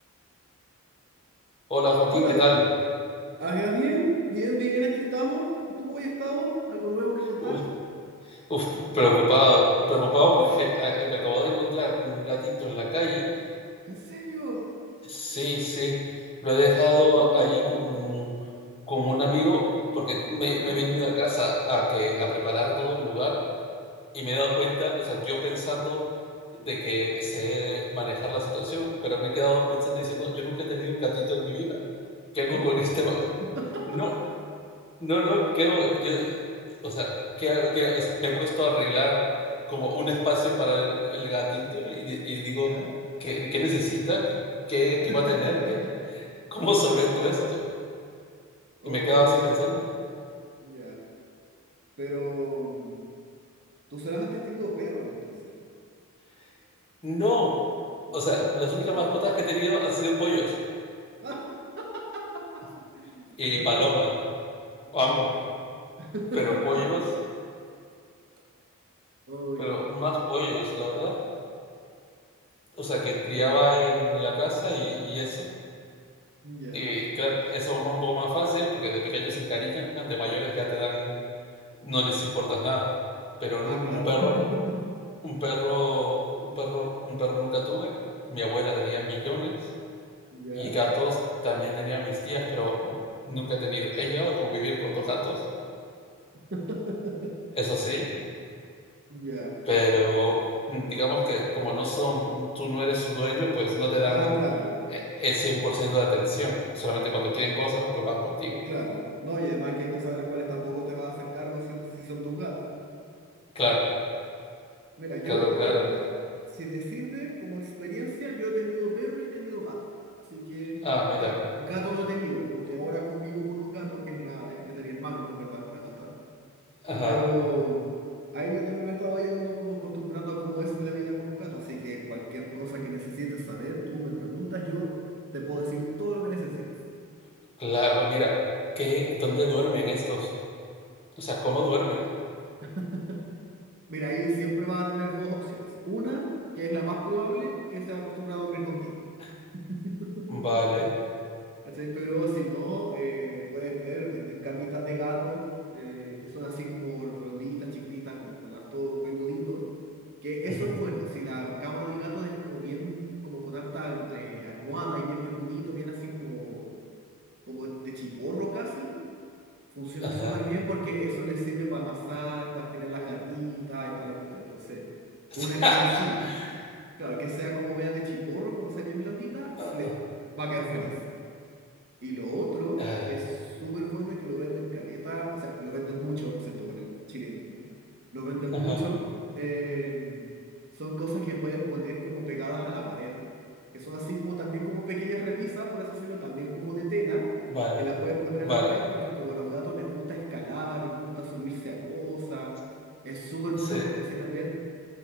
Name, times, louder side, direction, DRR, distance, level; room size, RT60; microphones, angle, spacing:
voice 1, 1.7-2.6 7.4-7.6 8.3-13.3 15.0-16.1 16.4-18.3 18.9-19.6 19.9-23.4 24.1-26.0 26.6-31.8 32.3-33.3 33.9-34.1 35.0-36.3 36.8-37.1 37.4-39.2 39.7-42.7 43.2-44.4 44.7-45.8 46.2-47.6 48.9-49.8 57.0-57.5 58.1-60.6 63.4-64.1 64.9-65.2 66.3-67.0 69.6-71.2 72.8-75.5 76.7-81.1 81.8-82.9 83.4-84.4 85.2-87.9 88.3-89.5 90.6-91.2 91.4-93.0 93.3-95.4 97.6-98.1 99.7-104.3 104.9-108.6 113.5-113.8 115.2-115.8 120.8-121.4 126.8-127.2 137.6-138.4 138.8-140.3 141.2-142.0 149.2-149.3 150.3-150.9 160.5-160.7 170.0-170.4 175.3-176.5 179.6-179.9 180.7-180.8 182.8-183.0 188.6-188.8 197.5-197.8 198.4-198.7 203.7-203.9, left 1 dB, 25° left, -2 dB, 1.0 m, -26 dB
voice 2, 3.4-5.5 5.8-7.6 13.9-14.6 17.1-18.0 20.5-20.8 32.4-32.7 33.5-34.2 35.2-35.9 42.5-42.9 44.9-45.9 47.1-47.5 48.8-49.5 50.6-51.0 52.0-53.1 53.9-55.5 58.1-58.5 61.2-62.6 62.9-63.7 65.0-65.3 66.0-66.9 69.3-69.8 73.3-73.6 76.4-76.8 83.6-84.8 90.3-90.8 96.5-97.3 99.1-99.5 104.0-104.8 108.5-112.7 115.0-116.1 116.5-119.8 120.3-120.8 121.2-126.1 127.0-127.9 128.3-135.0 135.3-136.7 142.6-143.2 143.9-146.3 146.6-149.0 149.5-150.4 151.6-155.4 155.7-159.6 160.2-166.7 167.5-168.9 169.8-174.9 175.4-176.1 177.0-179.9 180.3-180.9 182.0-187.6 188.1-189.0 189.4-190.3 190.7-193.2 193.7-197.2 197.8-202.5 203.0-204.5, right 1 dB, 50° right, -1 dB, 1.0 m, -32 dB
7.4 x 5.9 x 3.3 m, 2.2 s
head